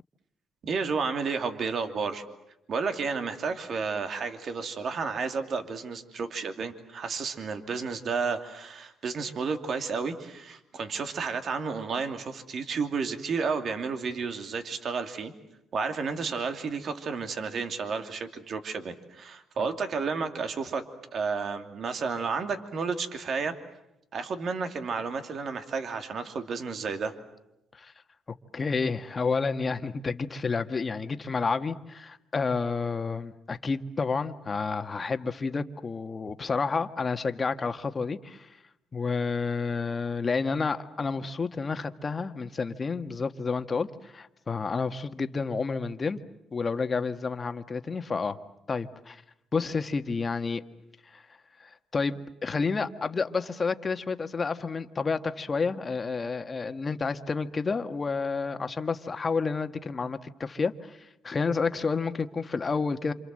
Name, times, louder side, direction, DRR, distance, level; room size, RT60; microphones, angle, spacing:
voice 1, 0.6-2.2 2.7-15.3 15.7-20.9 21.1-23.6 24.1-27.1, right 5 dB, 55° right, 7 dB, 2.7 m, -31 dB
voice 2, 28.5-38.5 38.9-46.2 46.5-48.4 48.7-49.2 49.5-50.6 51.1-51.2 51.6-61.0 61.2-63.1, left 4 dB, 35° left, 8 dB, 1.6 m, -30 dB
28.0 x 27.0 x 7.7 m, 0.86 s
cardioid pair, 90°, 0 cm